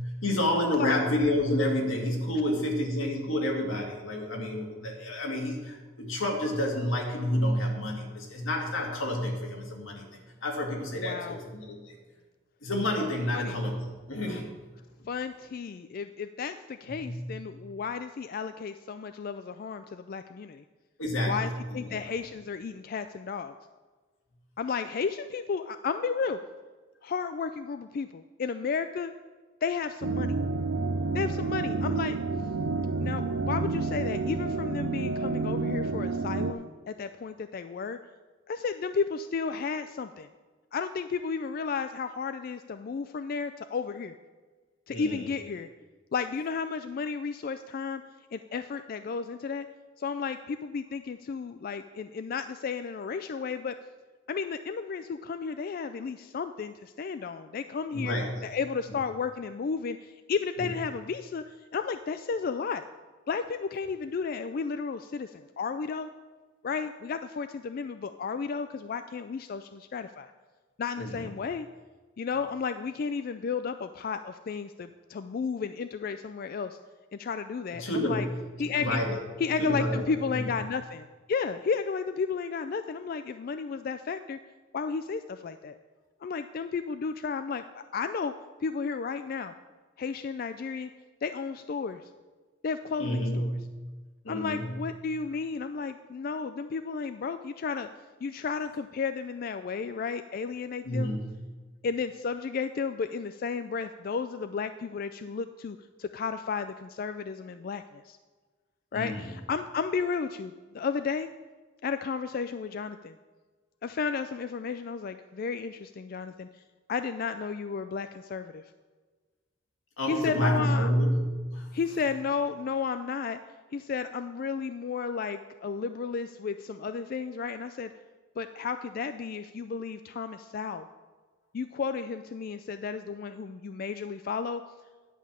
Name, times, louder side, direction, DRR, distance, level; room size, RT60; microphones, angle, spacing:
voice 1, 0.0-10.0 10.4-11.9 12.6-14.5 17.0-17.4 21.0-21.5 21.8-22.0 44.9-45.3 57.9-58.4 60.6-60.7 71.0-71.3 77.7-78.4 78.8-79.2 79.6-80.1 80.3-80.5 93.0-93.6 94.2-94.8 100.8-101.2 108.9-109.3 120.0-121.2 121.5-121.7, left 1 dB, 85° left, 1 dB, 2.1 m, -29 dB
voice 2, 10.9-11.4 13.3-13.6 15.1-20.6 21.2-23.5 24.6-26.4 27.0-29.1 29.6-30.4 31.1-32.2 33.0-38.0 38.5-40.3 40.7-44.2 44.9-45.7 46.1-48.0 48.3-49.7 50.0-53.7 54.3-58.2 58.4-62.8 63.3-66.1 66.6-70.3 70.8-71.7 72.2-76.8 77.1-78.3 78.6-79.0 79.4-84.4 84.7-85.8 86.2-88.3 88.6-89.5 90.0-90.9 91.2-92.1 92.6-93.5 94.3-97.9 98.2-101.1 101.8-108.2 108.9-111.3 111.8-113.2 113.8-116.5 116.9-118.6 120.1-120.9 121.7-123.4 123.7-127.9 128.4-130.9 131.5-134.6, left 5 dB, 45° left, 10 dB, 0.3 m, -33 dB
sound 1, 30.0-36.5, right 3 dB, 70° right, 0.5 m, -29 dB
10.5 x 5.5 x 7.4 m, 1.4 s
head